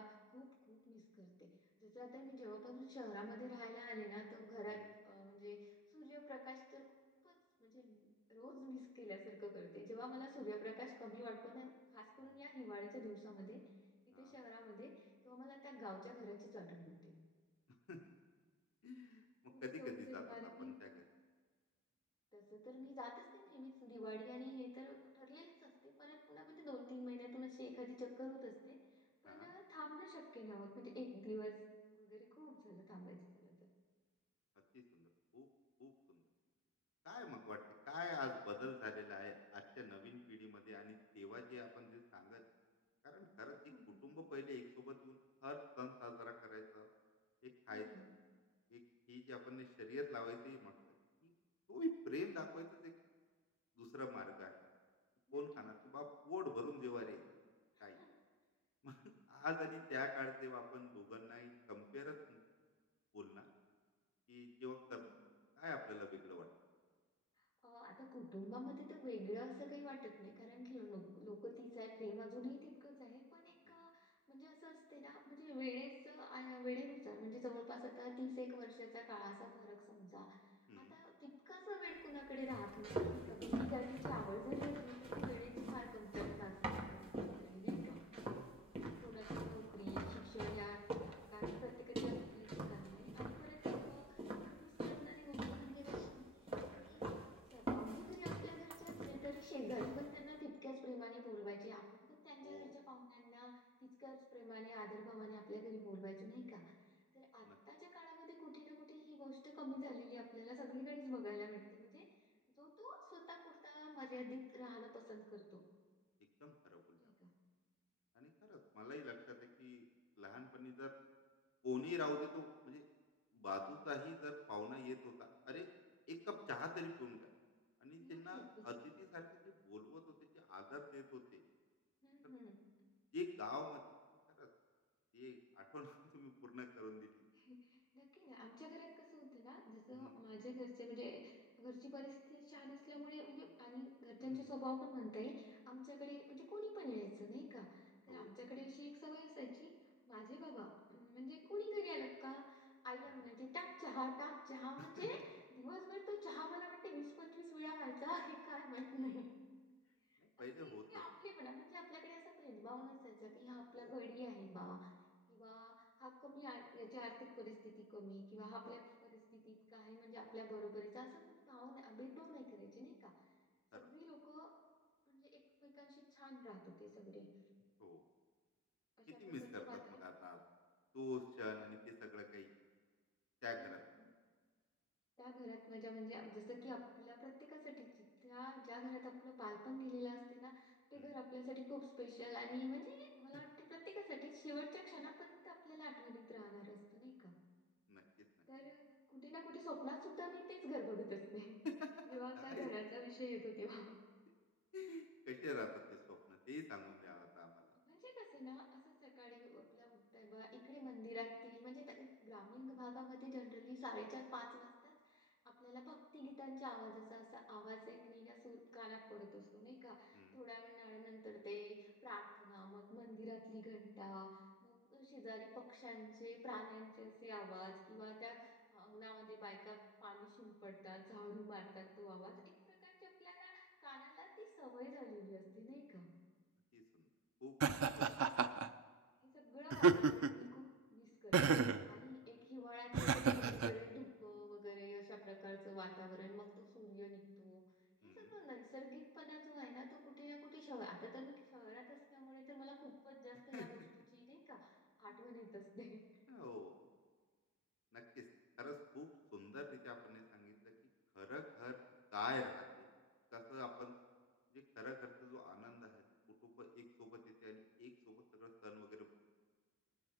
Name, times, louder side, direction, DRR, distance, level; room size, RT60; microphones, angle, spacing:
voice 1, 0.0-1.5 1.8-6.9 7.2-13.6 14.2-17.1 19.5-20.7 22.3-31.6 31.9-33.5 43.7-44.0 47.7-48.1 55.3-55.7 57.8-58.1 64.8-65.2 67.6-80.5 80.8-88.0 88.7-96.3 96.7-106.8 107.1-112.1 112.6-115.6 117.0-117.3 128.0-128.7 132.0-132.6 137.3-149.7 150.1-159.3 160.1-160.2 160.5-164.9 165.3-173.1 173.7-174.5 175.1-177.3 179.0-180.0 183.6-183.7 185.2-197.4 198.5-201.7 202.1-204.0 207.8-236.1 238.1-238.2 239.2-247.6 248.0-253.9 254.1-256.0, left 1 dB, 20° left, -6 dB, 2.8 m, -51 dB
voice 2, 18.8-19.2 19.6-20.2 20.6-20.9 29.3-29.5 34.9-35.1 35.3-35.5 35.8-36.2 37.0-37.6 37.9-42.4 43.0-43.6 44.0-46.9 47.7-48.0 48.7-48.8 49.1-50.7 51.2-51.3 51.7-52.9 53.8-54.5 55.3-57.2 57.8-58.0 58.8-59.0 59.3-62.4 63.1-63.5 64.3-65.0 65.6-66.5 73.7-73.8 80.7-81.0 88.2-88.5 96.7-97.0 102.4-102.7 107.4-107.6 116.4-117.1 118.1-119.8 120.2-120.9 121.6-122.8 123.3-125.7 126.1-127.2 127.8-130.0 130.3-131.4 133.1-133.8 134.4-134.5 135.1-137.2 140.0-140.2 144.3-144.4 148.1-148.3 154.8-155.1 160.4-161.0 163.7-163.9 173.7-173.8 177.8-178.0 179.2-180.4 180.9-182.5 183.4-183.8 191.0-191.1 197.9-198.0 201.8-202.7 204.7-207.7 220.1-220.4 236.7-237.1 237.4-237.5 237.8-238.0 241.9-242.0 248.0-248.3 253.5-253.7 256.3-256.8 257.9-258.3 258.6-260.7 261.1-261.8 262.1-262.9 263.3-263.9 264.5-266.0 266.4-269.1, left 3 dB, 80° left, 3 dB, 0.8 m, -48 dB
sound 1, 82.5-87.4 87.7-88.5 88.8-95.0 95.3-96.1 96.5-97.2 97.5-99.4 99.7-100.1, right 1 dB, 25° right, 1.1 m, -44 dB
Laughter, 237.6-238.7 239.7-240.4 241.3-241.8 242.9-243.7, right 5 dB, 80° right, 0.5 m, -33 dB
19.0 x 10.0 x 3.6 m, 1.5 s
head